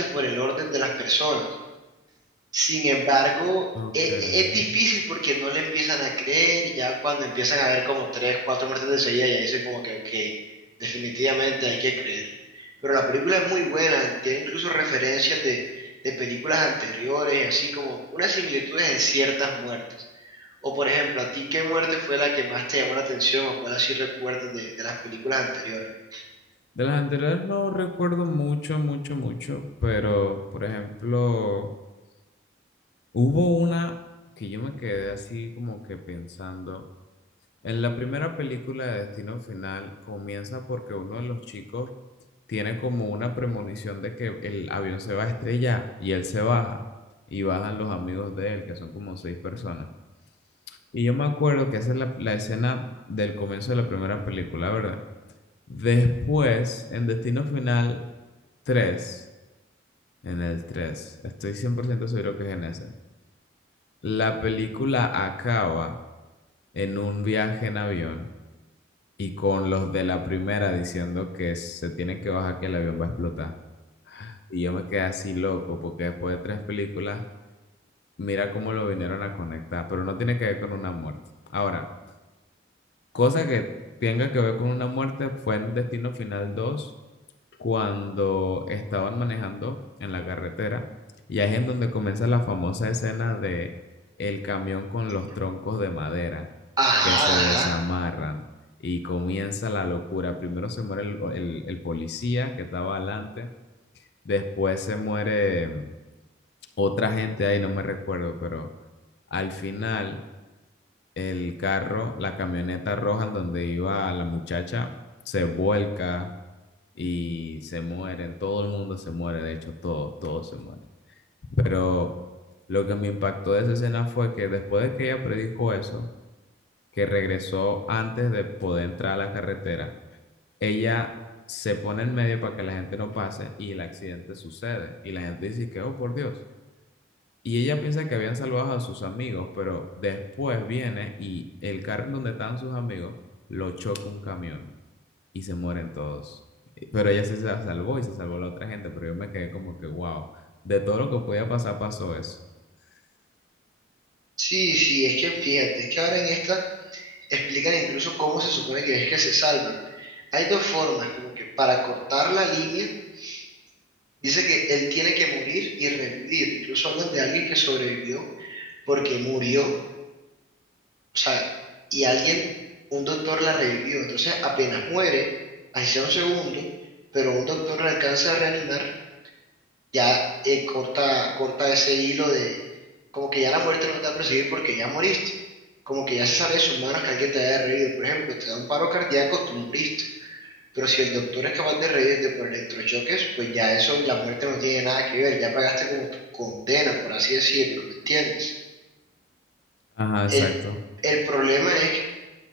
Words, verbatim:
por el orden de las personas. Sin embargo, Ok. es, es difícil porque no le empiezan a creer, ya cuando empiezan a ver como tres, cuatro muertes de seguida, ya dicen como que, ok, definitivamente hay que creer. Pero la película es muy buena, tiene incluso referencias de, de películas anteriores, así como unas similitudes en ciertas muertes. O por ejemplo, ¿a ti qué muerte fue la que más te llamó la atención o cuál así recuerdas de, de las películas anteriores? De las anteriores no recuerdo mucho, mucho, mucho, pero por ejemplo, hubo una que yo me quedé así como que pensando. En la primera película de Destino Final comienza porque uno de los chicos tiene como una premonición de que el avión se va a estrellar y él se baja y bajan los amigos de él, que son como seis personas. Y yo me acuerdo que esa es la, la escena del comienzo de la primera película, ¿verdad? Después, en Destino Final tres, en el tres, estoy cien por ciento seguro que es en ese, la película acaba en un viaje en avión y con los de la primera diciendo que se tiene que bajar, que el avión va a explotar. Y yo me quedé así loco porque después de tres películas, mira cómo lo vinieron a conectar, pero no tiene que ver con una muerte. Ahora, cosa que tenga que ver con una muerte fue en Destino Final dos, cuando estaban manejando en la carretera, y ahí es en donde comienza la famosa escena de el camión con los troncos de madera que se Ajá, ajá. desamarran y comienza la locura. Primero se muere el, el- el policía que estaba adelante, después se muere otra gente ahí, no me recuerdo, pero al final el carro, la camioneta roja en donde iba la muchacha, se vuelca y se mueren, todo el mundo se muere, de hecho, todo, todo se muere. Pero lo que me impactó de esa escena fue que después de que ella predijo eso, que regresó antes de poder entrar a la carretera, ella se pone en medio para que la gente no pase y el accidente sucede. Y la gente dice que, oh por Dios. Y ella piensa que habían salvado a sus amigos, pero después viene y el carro en donde estaban sus amigos lo choca un camión y se mueren todos. Pero ella sí se salvó y se salvó la otra gente, pero yo me quedé como que, wow, de todo lo que podía pasar pasó eso. Sí, sí, es que fíjate, es que ahora en esta explican incluso cómo se supone que es que se salvan. Hay dos formas, como que para cortar la línea, dice que él tiene que morir y revivir. Incluso hablan de alguien que sobrevivió porque murió, o sea, y alguien, un doctor la revivió. Entonces apenas muere, así sea un segundo, pero un doctor la alcanza a reanimar, ya eh, corta, corta ese hilo de, como que ya la muerte no te va a perseguir porque ya moriste, como que ya se sabe de sus manos que alguien te haya revivido. Por ejemplo, te da un paro cardíaco, tú moriste, pero si el doctor es capaz de revivirte por electrochoques, pues ya eso, la muerte no tiene nada que ver, ya pagaste como tu condena, por así decirlo, ¿me entiendes? Ajá, exacto. El, el problema es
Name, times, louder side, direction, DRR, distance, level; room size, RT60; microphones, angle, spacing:
voice 1, 0.0-1.5 2.5-3.7 3.9-10.4 10.8-19.8 20.2-26.2 96.8-97.7 154.4-156.6 156.9-162.9 163.1-163.4 164.2-169.7 171.1-171.5 171.9-172.4 172.9-175.3 175.7-176.7 177.1-178.9 179.9-182.6 183.1-185.4 185.9-196.1 196.3-198.5 200.3-200.5 201.0-202.0, right 1 dB, 20° right, 1 dB, 0.8 m, -24 dB
voice 2, 3.8-4.6 26.8-31.7 33.1-33.9 34.4-36.8 37.6-41.9 42.5-46.8 47.3-49.9 50.9-52.8 53.1-55.0 55.7-58.0 58.7-59.2 60.2-62.9 64.0-66.0 66.7-68.3 69.2-73.5 74.1-77.2 78.2-81.1 81.5-81.9 83.1-83.7 84.0-86.9 87.6-90.8 91.3-93.7 94.2-96.5 97.0-98.4 98.8-103.5 104.3-105.9 106.8-108.7 109.3-110.2 111.2-114.9 115.3-116.3 117.0-119.6 119.8-120.8 121.6-122.1 122.7-126.1 126.9-129.9 130.6-131.1 131.5-136.4 137.4-143.1 143.5-144.6 145.3-146.4 146.9-150.2 150.6-152.4 200.0-200.8, left 3 dB, 65° left, 8 dB, 0.4 m, -27 dB
8.6 x 5.7 x 2.9 m, 1.1 s
head